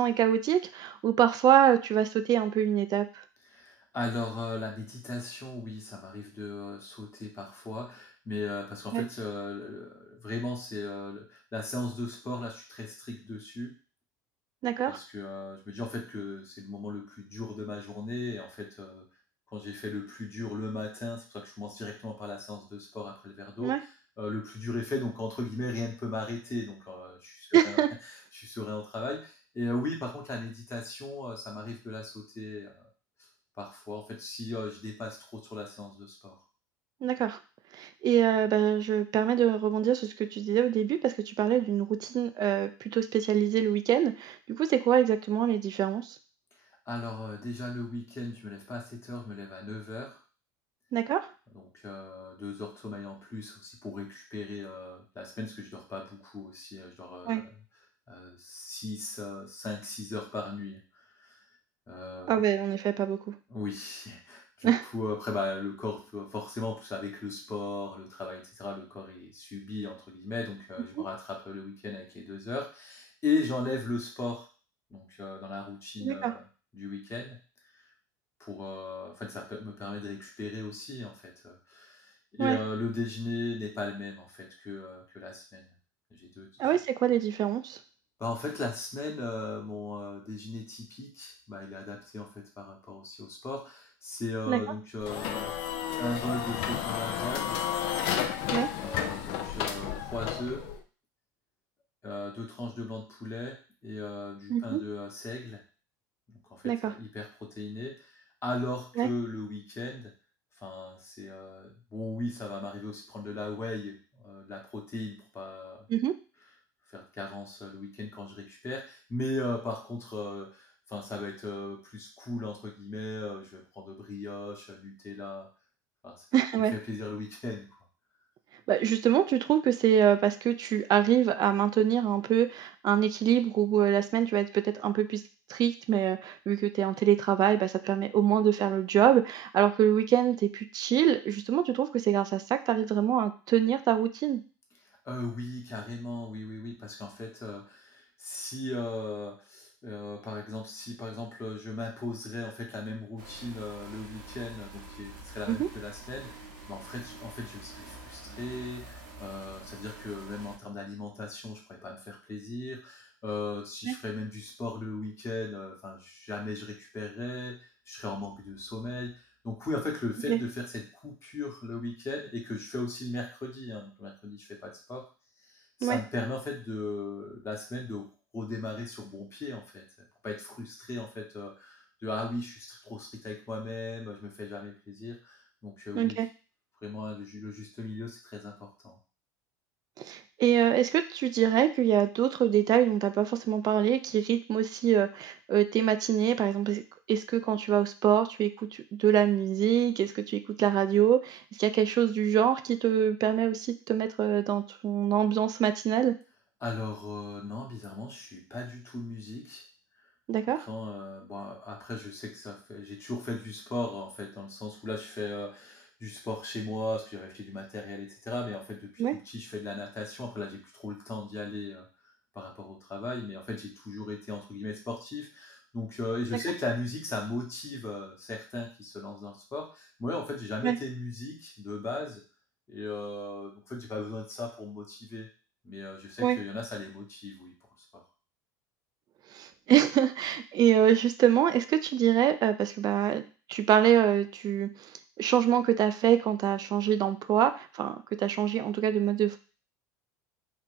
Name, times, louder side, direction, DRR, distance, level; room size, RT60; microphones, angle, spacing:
voice 1, 0.0-3.2 8.9-9.0 14.6-15.0 23.6-23.8 27.5-27.9 37.0-37.4 37.7-46.2 50.9-51.3 57.3-57.4 62.3-63.3 64.6-64.8 71.0-71.1 76.0-76.3 82.4-82.6 86.6-87.8 94.5-94.6 98.5-98.7 104.5-104.8 106.6-106.9 109.0-109.1 115.9-116.1 126.3-126.7 128.7-135.2 135.5-144.4 155.5-155.7 163.9-164.0 170.3-170.4 175.8-176.0 185.9-186.3 190.0-196.8 197.1-206.1 210.3-210.7 219.0-219.1 230.6-230.8 236.2-236.4 239.3-244.9 245.2-249.4, right 10 dB, 40° right, 10 dB, 0.4 m, -25 dB
voice 2, 3.4-13.8 14.8-19.0 19.5-27.8 28.1-32.9 33.2-33.3 33.6-36.4 46.5-50.2 51.5-57.5 58.1-61.4 61.9-62.3 63.5-74.5 74.9-76.5 76.7-77.4 77.7-77.8 78.4-85.8 86.1-86.7 88.2-95.7 96.0-97.6 98.8-100.7 102.0-105.6 106.3-110.1 110.6-115.9 116.9-125.5 126.0-126.3 126.7-127.8 145.0-156.3 156.7-175.0 175.4-179.8 180.2-186.3 186.8-189.0 206.6-209.6 210.5-221.9 222.3-232.2 232.7-235.3 235.6-237.5 237.9-238.0, left 2 dB, 25° left, 1 dB, 1.1 m, -37 dB
sound 1, 95.0-100.8, left 10 dB, 60° left, 0.5 m, -32 dB
sound 2, 153.2-160.6, right 2 dB, 85° right, 1.0 m, -46 dB
3.0 x 2.4 x 3.5 m, 0.35 s
hypercardioid pair, 75°, 10 cm